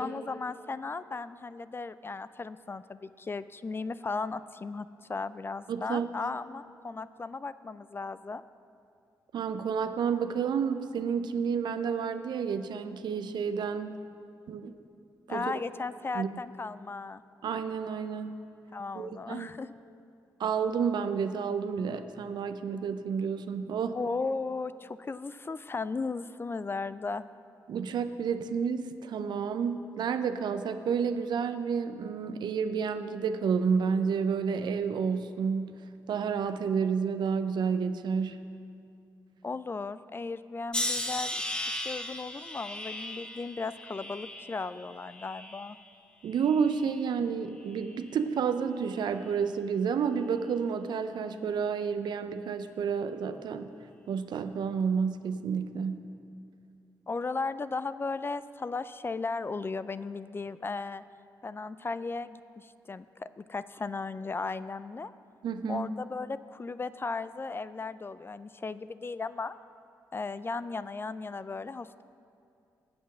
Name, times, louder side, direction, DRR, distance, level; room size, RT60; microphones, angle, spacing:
voice 1, 0.0-8.4 15.3-17.2 18.7-19.7 23.9-27.2 39.4-45.8 57.1-61.0 61.4-65.1 65.7-69.5 70.1-72.0, left 4 dB, 30° left, 15 dB, 0.3 m, -36 dB
voice 2, 5.7-6.1 9.3-14.0 14.5-14.8 15.3-15.5 16.1-16.4 17.4-18.4 18.9-19.5 20.4-24.0 27.7-35.7 36.1-38.4 46.2-53.7 54.1-56.1 65.4-65.9, right 6 dB, 70° right, 10 dB, 0.5 m, -30 dB
sound 1, 40.7-45.9 46.3-47.0 47.7-48.0, left 1 dB, 10° left, 0.8 m, -37 dB
8.6 x 8.0 x 6.1 m, 2.5 s
supercardioid pair, 55°, 8 cm